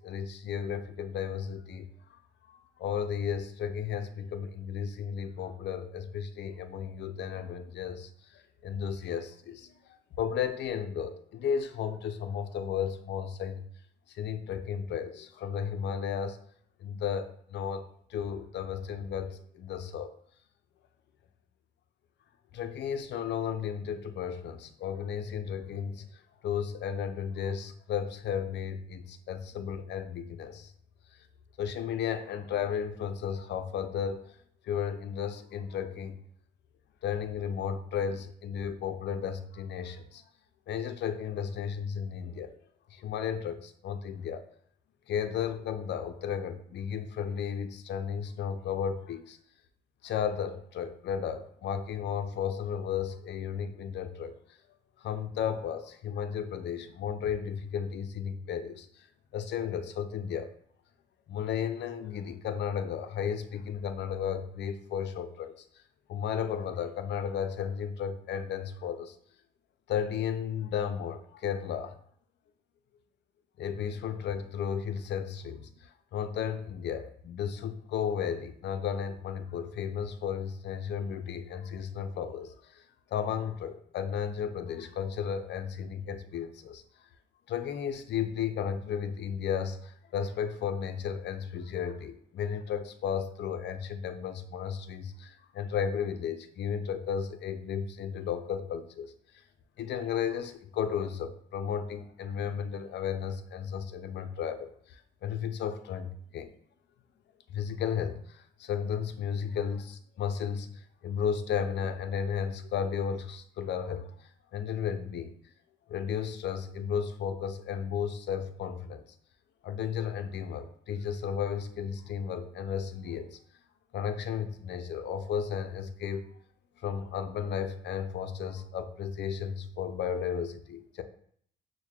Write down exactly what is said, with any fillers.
rich geographical diversity. Over the years, trekking has become increasingly popular, especially among youth and adventurous enthusiasts. Popularity and growth. India is home to some of the world's most scen- scenic trekking trails, from the Himalayas in the north to the Western Ghats in the south. Trekking is no longer limited to professionals. Organizing trekking tours and adventures clubs have made it accessible and beginners. Social media and travel influencers have further fueled interest in trekking, turning remote trails into popular destinations. Major trekking destinations in India: Himalayan treks, North India. Kedarkanda, Uttarakhand, begin friendly with stunning snow-covered peaks. Chadar Trek, Ladakh, walking on frozen rivers, a unique winter trek. Hamta Pass, Himachal Pradesh, moderate difficulty scenic values. Western Ghats, South India, Mullayanagiri, Karnataka, highest peak in Karnataka, great for short treks. Kumara Parvata, Karnataka, challenging trek and dense forest. Thadiyandamod, Kerala, a peaceful trek through hills and streams. Northern India, Dusukko Valley, Nagaland, Manipur, famous for its natural beauty and seasonal flowers. Tawang Trek, Arunachal Pradesh, cultural and scenic experiences. Trekking is deeply connected with India's respect for nature and spirituality. Many treks pass through ancient temples, monasteries, and tribal villages, giving trekkers a glimpse into local cultures. It encourages ecotourism, promoting environmental awareness and sustainable travel. Benefits of trekking: physical health strengthens musical muscles, improves stamina, and enhances cardiovascular health. Mental well-being reduces stress, improves focus, and boosts self-confidence. Adventure and teamwork teaches survival skills, teamwork, and resilience. Connection with nature offers an escape from urban life and fosters appreciations for biodiversity.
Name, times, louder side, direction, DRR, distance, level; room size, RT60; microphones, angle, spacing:
voice 1, 0.0-2.2 2.5-9.7 10.2-13.6 14.1-16.4 16.8-20.1 22.5-30.7 31.6-34.3 34.6-36.2 37.0-40.2 40.7-42.6 42.9-44.4 45.1-49.4 50.0-54.3 55.0-59.1 59.3-60.5 61.3-65.6 66.1-69.2 69.9-72.0 73.6-82.8 83.1-86.8 87.5-99.1 99.8-106.5 107.5-115.3 115.9-119.0 119.6-123.4 123.9-126.3 126.8-131.0, left 8 dB, 60° left, 10 dB, 0.4 m, -34 dB
6.2 x 2.1 x 2.3 m, 0.62 s
cardioid pair, 90°, 20 cm